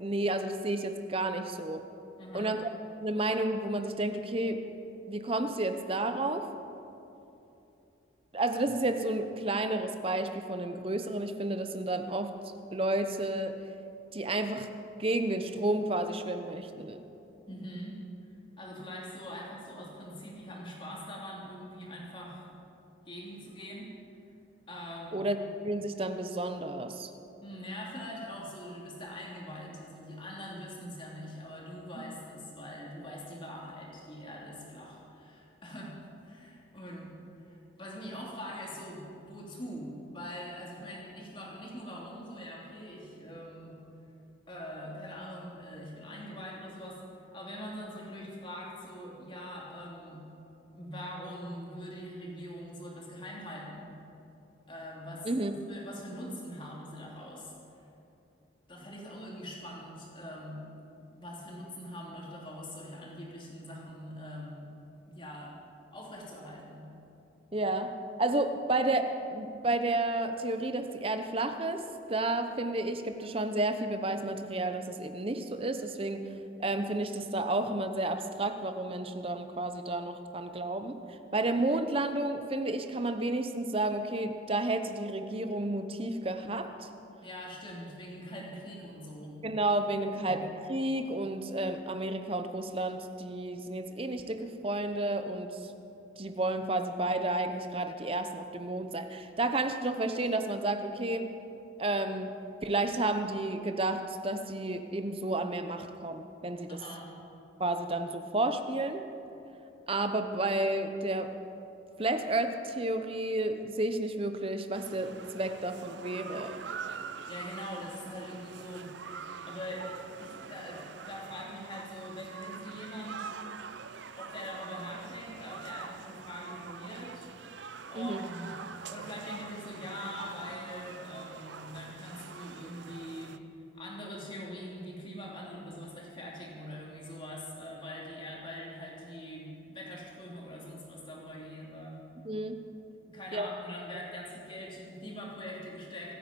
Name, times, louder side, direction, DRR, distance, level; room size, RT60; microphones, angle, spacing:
voice 1, 0.0-1.8 2.3-2.7 3.0-4.7 5.1-6.5 8.3-12.3 12.7-13.6 14.1-14.7 15.0-17.0 25.1-25.4 25.6-27.1 32.0-32.1 55.2-55.7 67.5-67.9 68.2-76.3 76.6-86.9 89.4-95.7 96.2-101.3 101.8-102.3 102.6-106.8 107.6-109.0 109.9-111.3 112.0-116.6 128.0-128.2 142.2-142.6 143.3-143.5, right 2 dB, 30° right, 8 dB, 0.8 m, -31 dB
voice 2, 2.2-2.5 17.5-18.0 18.6-22.5 23.1-23.9 24.7-25.2 27.4-35.9 36.2-37.1 37.4-43.8 44.5-50.2 50.7-53.9 54.7-55.3 55.7-57.5 58.7-60.7 61.1-64.7 65.0-65.5 65.9-66.9 87.2-89.4 90.2-90.4 106.7-107.1 117.1-118.9 119.5-119.9 120.2-123.3 124.2-127.3 127.9-128.5 128.9-133.4 133.7-142.0 143.1-146.2, equal, 25° left, -3 dB, 3.0 m, -43 dB
sound 1, 114.7-133.4, right 6 dB, 70° right, 0.6 m, -44 dB
25.0 x 9.3 x 5.4 m, 2.9 s
head